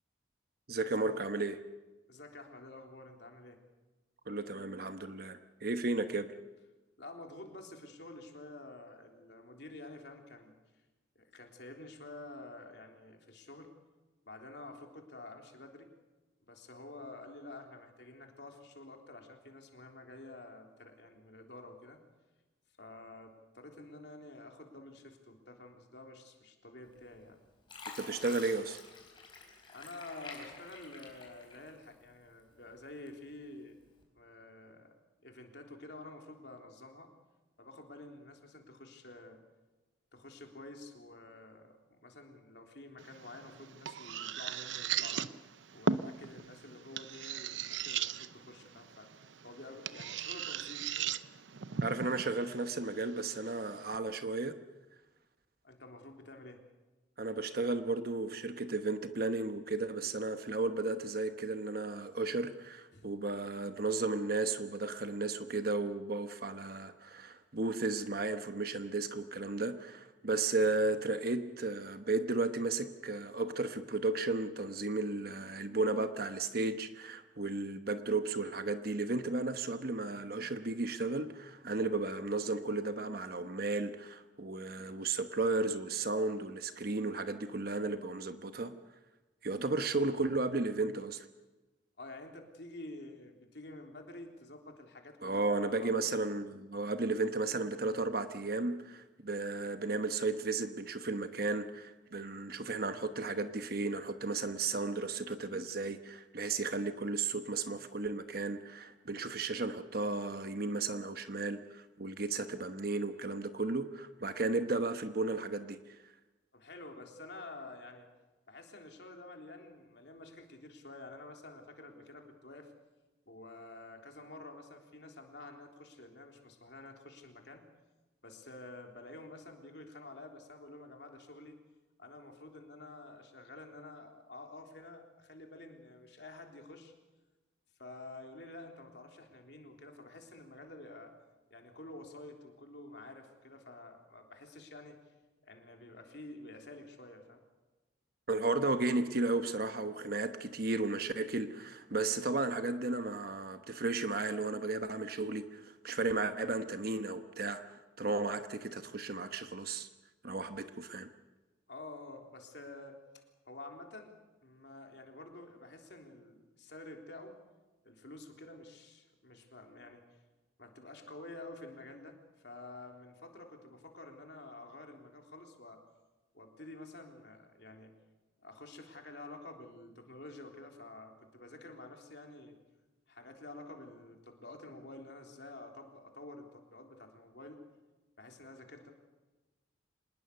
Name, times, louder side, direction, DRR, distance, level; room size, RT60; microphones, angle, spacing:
voice 1, 0.7-1.6 4.3-6.3 28.0-28.8 51.8-54.6 57.2-88.8 89.4-91.3 95.2-115.8 148.3-159.9 160.2-161.1, right 3 dB, 55° right, 9 dB, 1.1 m, -34 dB
voice 2, 2.1-3.6 7.0-10.5 11.2-13.7 14.3-15.9 16.5-22.0 22.8-27.4 29.7-33.8 34.2-34.9 35.2-37.1 37.6-39.4 40.1-45.3 45.7-51.1 55.6-56.6 62.9-63.1 92.0-96.1 116.5-118.1 118.5-122.7 123.3-127.7 128.2-131.6 132.0-136.9 137.8-141.1 141.5-145.0 145.4-147.4 161.7-163.0 163.5-164.1 164.4-167.4 167.8-170.0 170.6-172.2 172.4-175.8 176.3-177.9 178.4-182.6 183.1-187.6 188.2-188.9, left 2 dB, 65° left, 3 dB, 3.6 m, -50 dB
Fill (with liquid), 26.9-27.3 27.7-32.1 32.5-33.3 33.9-34.0, left 4 dB, 25° left, 4.5 m, -49 dB
sound 1, 43.0-54.0, right 7 dB, 85° right, 0.7 m, -38 dB
26.0 x 20.5 x 6.8 m, 1.2 s
head